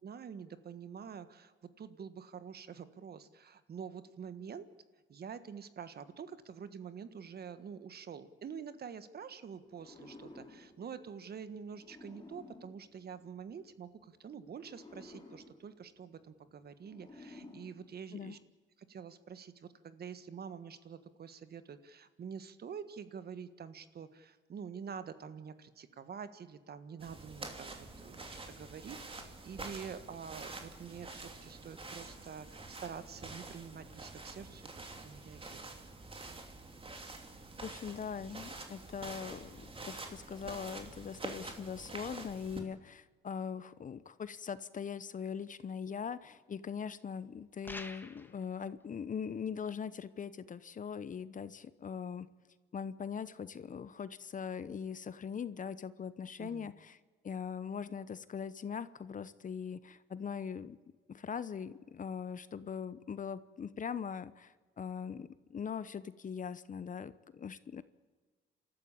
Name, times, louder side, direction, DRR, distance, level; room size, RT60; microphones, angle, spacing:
voice 1, 0.0-4.6 5.1-18.4 18.9-34.7 35.0-35.7 56.4-56.7, right 7 dB, 50° right, 12 dB, 1.5 m, -47 dB
sound 1, 9.7-13.8 14.5-18.5, left 2 dB, 25° left, 3.9 m, -55 dB
sound 2, 27.0-42.6, right 3 dB, 25° right, 2.9 m, -47 dB
voice 2, 37.6-52.3 52.7-57.0 57.2-60.8 61.1-67.8, left 7 dB, 40° left, 15 dB, 0.9 m, -41 dB
sound 3, 47.6-48.4, left 1 dB, 10° left, 1.6 m, -46 dB
29.0 x 13.5 x 8.7 m, 1.4 s
cardioid pair, 90°, 20 cm